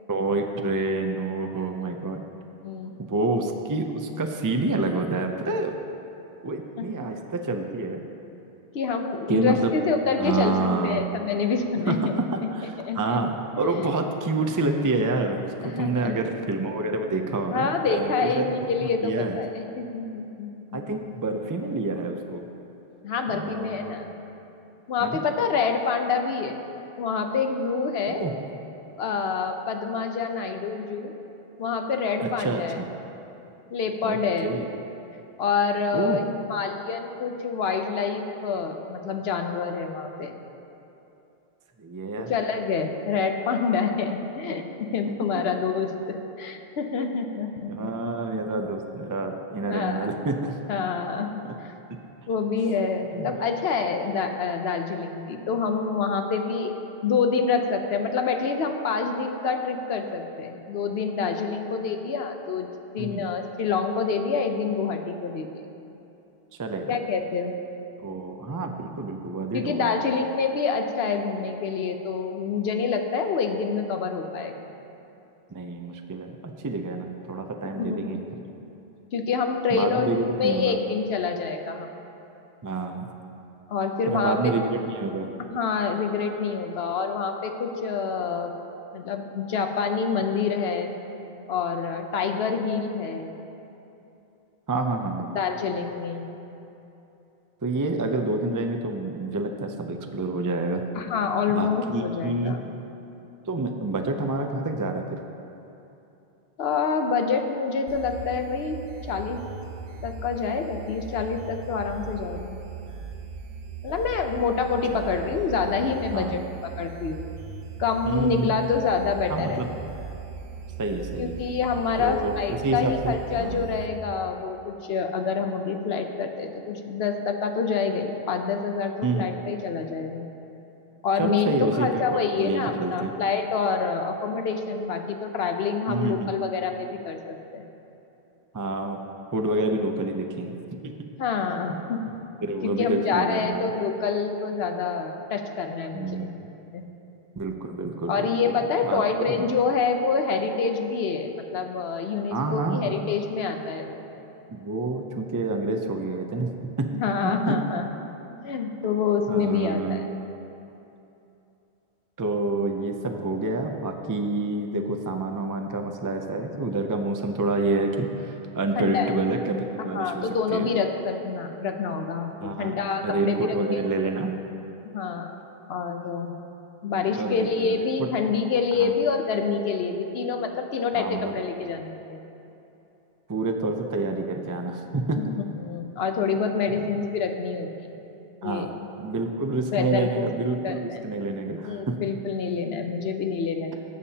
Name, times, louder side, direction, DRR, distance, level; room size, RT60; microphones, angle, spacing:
voice 1, 0.1-2.2 3.0-5.8 6.4-8.0 9.3-9.7 10.2-11.0 11.9-13.3 13.6-18.5 18.8-19.4 20.7-22.4 23.3-23.9 25.0-25.2 28.1-28.3 32.4-32.9 34.0-34.2 34.4-34.7 35.9-36.2 41.8-42.3 47.7-50.6 51.9-52.0 53.1-53.5 63.0-63.2 66.6-66.9 68.0-70.0 75.5-78.2 79.7-80.8 82.6-83.1 84.1-85.3 94.7-95.4 97.6-100.8 101.5-102.6 103.5-105.0 116.1-116.4 118.1-118.6 119.3-119.7 120.8-121.3 122.0-123.1 123.4-123.7 129.0-129.4 131.2-133.1 135.9-136.3 138.5-139.0 139.3-141.1 141.7-141.8 142.1-143.7 145.9-146.5 147.4-149.3 152.3-152.9 154.5-156.5 156.8-156.9 157.2-157.6 158.8-158.9 159.3-160.0 162.2-170.2 170.5-170.7 172.4-174.4 177.1-178.1 178.8-178.9 180.9-181.3 183.3-185.2 186.7-186.9 188.4-188.7 189.0-192.0, right 2 dB, 25° right, 4 dB, 0.4 m, -28 dB
voice 2, 2.6-3.0 6.8-6.9 8.7-12.2 12.8-13.2 13.6-13.9 15.6-16.1 17.5-20.8 23.0-24.1 24.9-26.6 27.0-28.2 29.0-31.1 31.6-32.8 33.7-34.6 35.4-40.3 42.2-44.6 44.9-47.9 49.6-50.1 50.7-51.3 51.6-51.7 52.3-56.7 57.0-62.7 62.9-65.5 66.9-67.5 69.5-74.5 77.8-78.0 79.1-80.1 80.4-81.9 83.7-84.4 85.5-88.5 88.9-90.9 91.5-93.4 95.3-96.3 100.9-102.7 106.6-108.8 109.1-109.4 110.0-112.6 113.8-117.2 117.8-119.6 121.2-130.3 131.0-137.6 141.2-142.1 142.6-146.3 146.7-146.8 148.1-154.0 156.9-157.9 158.3-160.1 168.7-169.1 169.9-173.8 174.9-175.3 175.7-176.3 176.8-182.2 185.2-185.3 185.6-187.7 188.4-188.7 189.7-190.3 190.6-191.1 191.6-193.7, left 5 dB, 80° left, 5 dB, 1.0 m, -27 dB
sound 1, 107.9-123.9, right 4 dB, 65° right, 0.9 m, -38 dB
17.5 x 7.3 x 2.8 m, 2.8 s
omnidirectional pair, 1.0 m